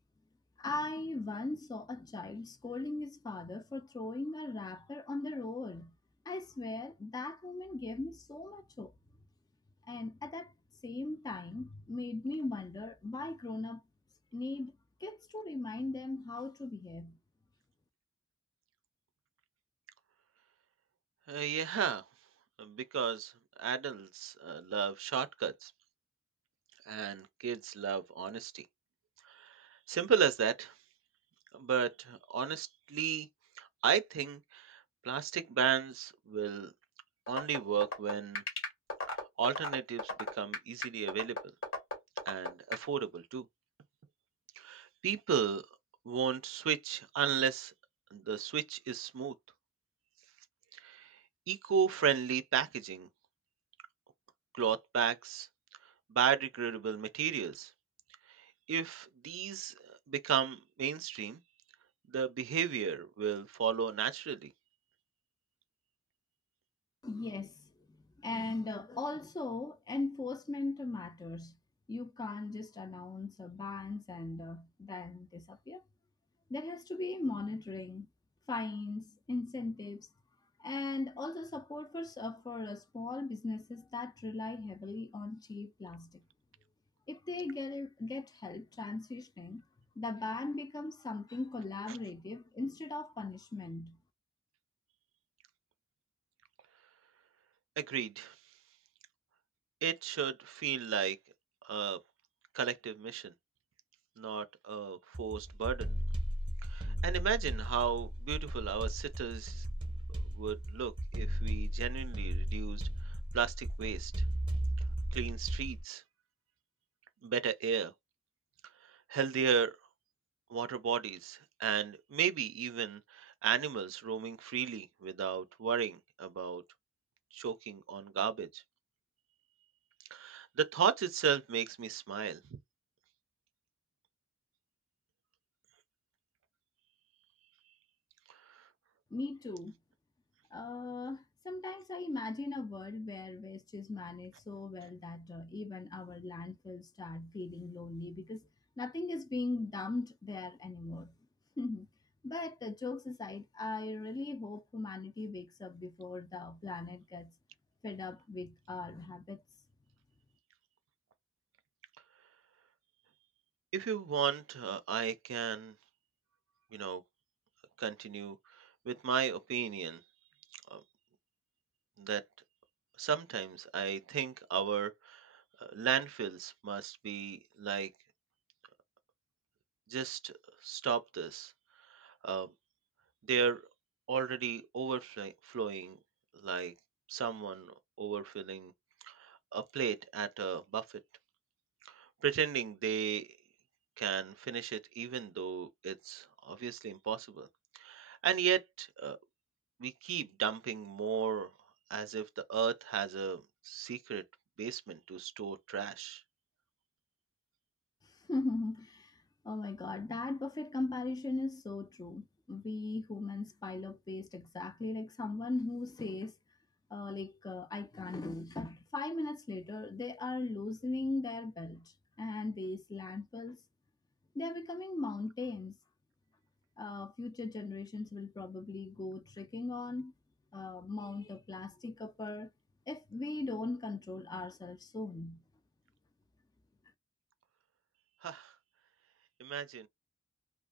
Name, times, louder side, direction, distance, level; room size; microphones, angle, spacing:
voice 1, 0.6-5.9 6.3-8.9 9.9-10.5 10.8-13.8 14.3-14.7 15.0-17.2 67.0-67.7 68.2-71.6 71.9-75.8 76.5-78.1 78.5-80.1 80.6-86.2 87.1-89.6 90.0-94.0 139.1-139.8 140.5-148.5 148.8-151.1 151.6-151.9 152.2-157.3 157.8-159.4 208.0-216.3 216.9-221.9 222.2-223.6 224.3-225.8 226.8-230.1 230.5-232.5 232.9-235.4, left 2 dB, 20° left, 0.3 m, -39 dB
voice 2, 21.3-22.0 22.6-23.3 23.6-25.7 26.8-28.7 29.3-30.7 31.5-33.3 33.6-36.7 37.3-38.4 39.4-41.4 42.3-43.5 44.6-45.6 46.1-47.7 48.1-49.3 50.7-51.2 51.5-53.1 54.5-55.5 56.1-57.7 58.4-61.4 62.1-64.5 97.8-98.3 99.8-101.2 101.6-102.0 102.5-103.3 104.2-105.9 106.7-109.6 110.1-112.9 113.3-114.1 115.1-116.0 117.2-117.9 119.1-119.7 120.5-126.6 127.3-128.6 130.1-132.6 163.7-165.7 166.7-167.0 167.8-170.0 170.7-170.8 172.0-172.2 173.0-175.3 175.6-177.9 179.9-180.3 180.6-181.5 181.9-182.5 183.3-183.6 184.1-186.0 186.3-186.7 187.1-188.7 189.1-190.8 191.9-193.3 194.0-197.5 197.7-199.2 199.8-201.5 201.9-204.2 204.6-206.2 238.2-238.5 239.4-239.9, right 7 dB, 75° right, 0.4 m, -34 dB
sound 1, 37.3-42.8, left 2 dB, 85° left, 1.2 m, -34 dB
sound 2, 105.1-115.8, equal, 25° right, 0.6 m, -35 dB
2.5 x 2.3 x 2.4 m
head